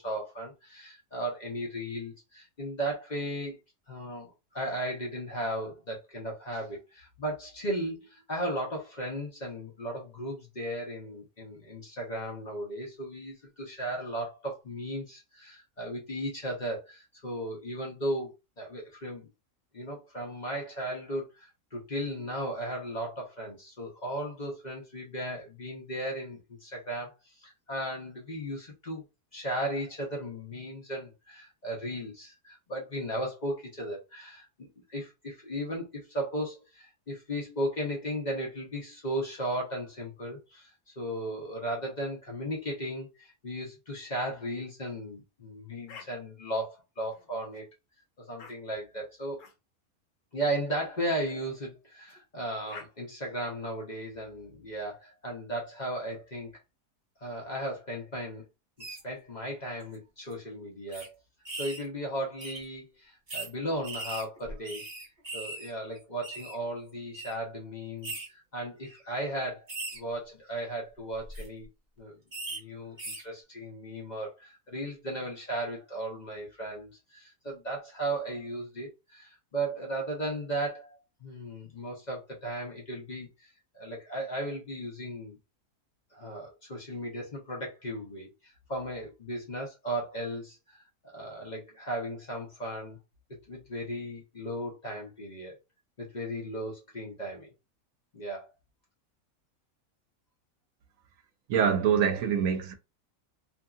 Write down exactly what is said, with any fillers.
often, or any reels. In that way, uh, I, I didn't have that kind of habit. But still, I have a lot of friends and a lot of groups there in in Instagram nowadays. So we used to share a lot of memes uh, with each other. So even though uh, we- from you know from my childhood to till now, I had a lot of friends. So all those friends we be, been there in Instagram, and we used to share each other memes and uh, reels, but we never spoke each other. If if even if suppose if we spoke anything, then it will be so short and simple. So rather than communicating, we used to share reels and memes and laugh laugh on it, or something like that. So yeah, in that way I use it, um, Instagram nowadays. And yeah, and that's how I think uh, I have spent my spent my time with social media. So it will be hardly uh, below an hour per day. So yeah, like watching all the shared memes, and if I had watched, I had to watch any uh, new interesting meme or reels, then I will share with all my friends. So that's how I used it. But rather than that, hmm, most of the time it will be uh, like I, I will be using uh, social media in a productive way for my business, or else uh, like having some fun with with very low time period, with very low screen timing. Yeah. Yeah, those actually makes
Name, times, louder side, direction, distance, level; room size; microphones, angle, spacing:
voice 1, 0.0-3.5 3.9-19.3 19.7-29.0 29.3-47.6 48.3-49.4 50.3-56.5 57.2-58.4 58.9-61.2 61.5-64.8 65.3-69.7 69.9-71.7 72.0-72.2 72.5-85.4 86.1-90.8 91.1-93.0 93.5-95.5 96.0-97.5 98.1-98.5, right 1 dB, 40° left, 0.8 m, -36 dB
sound 1, 45.9-46.1 47.1-47.6 48.4-48.5 49.4-49.5 50.4-50.6 52.1-52.2 52.7-52.9, left 4 dB, 65° left, 0.5 m, -47 dB
sound 2, 58.8-59.0 59.8-60.0 60.2-60.3 60.9-61.1 61.5-61.9 62.4-62.6 63.3-63.5 63.8-65.7 66.0-66.6 67.1-67.3 68.0-68.3 68.8-69.0 69.7-70.0 71.2-71.5 72.3-72.6 73.0-73.2, right 2 dB, 30° right, 0.8 m, -39 dB
voice 2, 101.5-102.7, right 8 dB, 70° right, 1.0 m, -25 dB
2.7 x 2.6 x 2.4 m
omnidirectional pair, 1.5 m